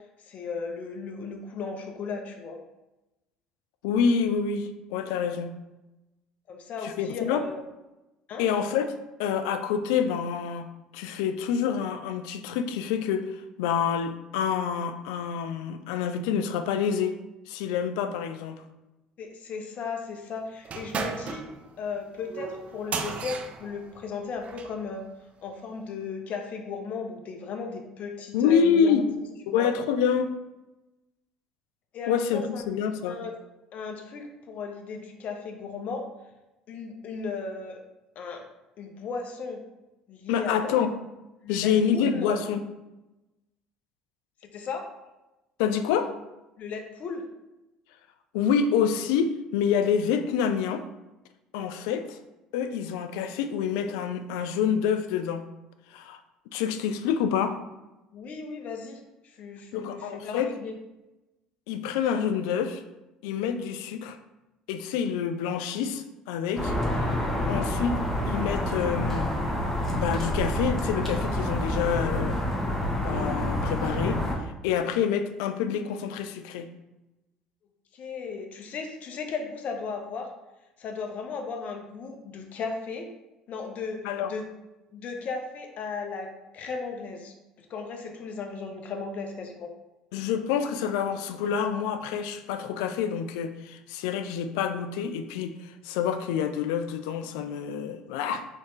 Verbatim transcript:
c'est, heu, le le le coulant au chocolat, tu vois? Oui, oui, oui. Ouais, tu as raison. Comme ça, Tu au fais pire, ça heu hein? et en fait, heu, à côté, ben, tu fais toujours un un petit truc qui fait que, ben, l un un, mmh, un invité ne sera pas lésé, s'il aime pas, par exemple. C'est c'est ça, c'est ça et je me dis, heu, peut-être pour le dessert, tu peux le présenter un peu comme, heu, en forme de café gourmand, donc des vraiment des petites, heu, Oui! friandises, tu Ouais, vois? trop bien. Et Ouais, alors c'est ça, vrai, ça c'est me bien fait ça. un un truc pour, heu, l'idée du café gourmand, une une, heu, un une boisson Mais liée avec, attends, le j'ai une idée de Laitpoul. boisson. C'était ça? Tu as dit quoi? Le Laitpoul? Oui aussi, mais il y a les Vietnamiens, en fait, eux, ils ont un café où ils mettent un un jaune d'œuf dedans. Tu veux que je t'explique ou pas? Oui, oui, vas-y, je suis je Donc suis je suis en hyper fait, intriguée. ils prennent un jaune d'œuf, ils mettent du sucre et tu sais, ils le blanchissent avec. Ensuite, ils mettent, hem, bah, du café, tu sais, le café qu'ils ont déjà, heu, heu, préparé et après ils mettent un peu de lait concentré sucré. OK, tu sais tu sais quel goût ça doit avoir? Ça doit vraiment avoir un goût de café, non, de Alors de de café à la crème anglaise, puisqu'en vrai, c'est tous les ingrédients d'une crème anglaise quasiment. Je pense que ça va avoir ce goût-là. Moi, après, je suis pas trop café, donc heu, c'est vrai que j'ai pas goûté et puis savoir qu'il y a de l'œuf dedans, ça me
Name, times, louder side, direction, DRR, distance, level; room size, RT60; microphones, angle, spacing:
voice 1, 0.2-2.6 6.5-7.6 8.3-8.5 19.2-21.4 21.8-25.1 25.4-29.2 29.5-29.7 31.9-32.6 33.1-33.3 33.7-36.0 36.7-37.8 38.1-38.4 38.8-39.6 40.1-40.7 41.4-42.4 44.5-44.9 46.6-47.3 58.1-60.8 77.9-80.3 80.8-83.1 83.5-84.5 84.9-89.7, left 4 dB, 50° left, 4 dB, 0.8 m, -36 dB
voice 2, 3.8-5.6 6.8-7.5 8.4-13.3 13.6-17.2 17.5-18.6 28.3-29.1 29.5-30.3 32.1-33.2 40.3-40.9 41.5-42.6 45.6-46.2 48.3-50.9 51.5-52.2 52.5-55.4 55.9-56.2 56.5-57.6 59.7-60.5 61.7-62.8 63.2-64.2 64.7-66.7 67.5-68.0 68.3-69.3 69.9-72.4 73.0-74.2 74.6-76.7 84.0-84.3 90.1-98.5, left 7 dB, 70° left, 9 dB, 0.4 m, -27 dB
sound 1, 20.6-24.8, right 5 dB, 45° right, 0.5 m, -35 dB
sound 2, 66.6-74.4, left 1 dB, 10° left, 1.3 m, -28 dB
4.2 x 3.6 x 3.1 m, 1.0 s
hypercardioid pair, 60°, 3 cm